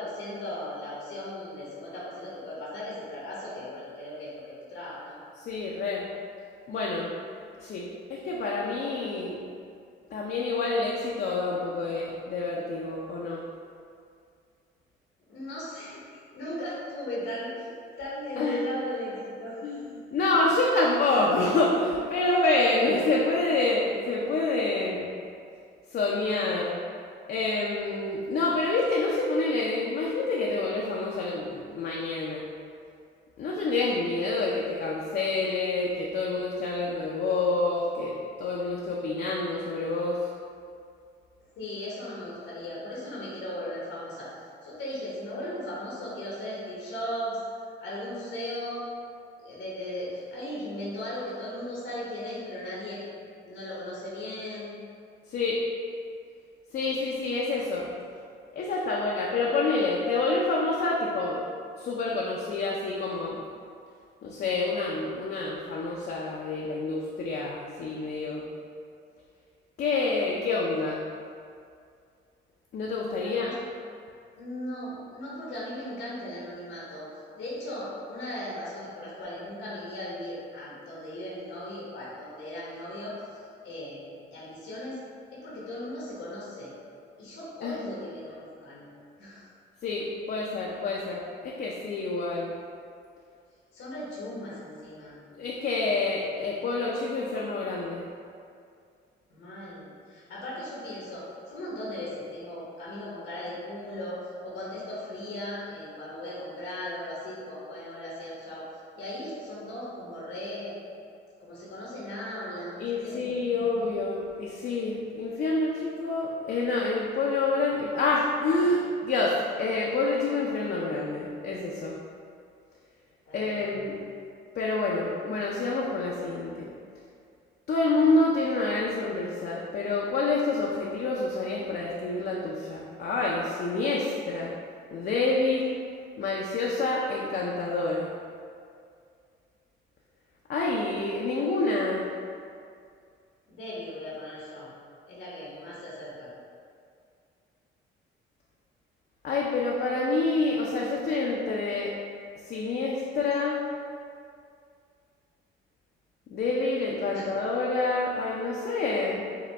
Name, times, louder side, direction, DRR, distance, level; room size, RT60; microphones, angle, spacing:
voice 1, 0.0-5.2 15.3-19.6 20.2-20.3 41.5-47.4 47.8-48.8 49.4-53.0 53.4-54.8 73.2-73.5 74.4-77.1 77.3-85.0 85.3-86.7 87.2-88.9 89.2-89.5 93.7-95.2 99.3-108.6 108.9-110.7 111.4-113.6 123.3-123.7 143.5-144.7 145.1-146.3 157.1-157.3, left 1 dB, 90° left, -6 dB, 1.1 m, -37 dB
voice 2, 5.4-6.1 6.7-7.1 7.6-9.4 10.1-13.4 18.4-18.6 19.6-25.1 25.9-26.8 27.3-32.4 33.4-40.2 55.3-55.6 56.7-57.9 58.5-61.4 61.8-63.4 64.2-68.5 69.8-71.1 72.7-73.6 87.6-87.8 89.8-92.6 95.4-98.1 112.8-121.9 123.3-124.0 124.6-126.7 127.7-134.5 134.9-135.8 136.2-138.1 140.5-142.1 149.2-151.9 152.4-153.6 156.3-159.4, left 3 dB, 55° left, -3 dB, 0.5 m, -27 dB
4.8 x 2.2 x 3.4 m, 2.3 s
cardioid pair, 90°, 20 cm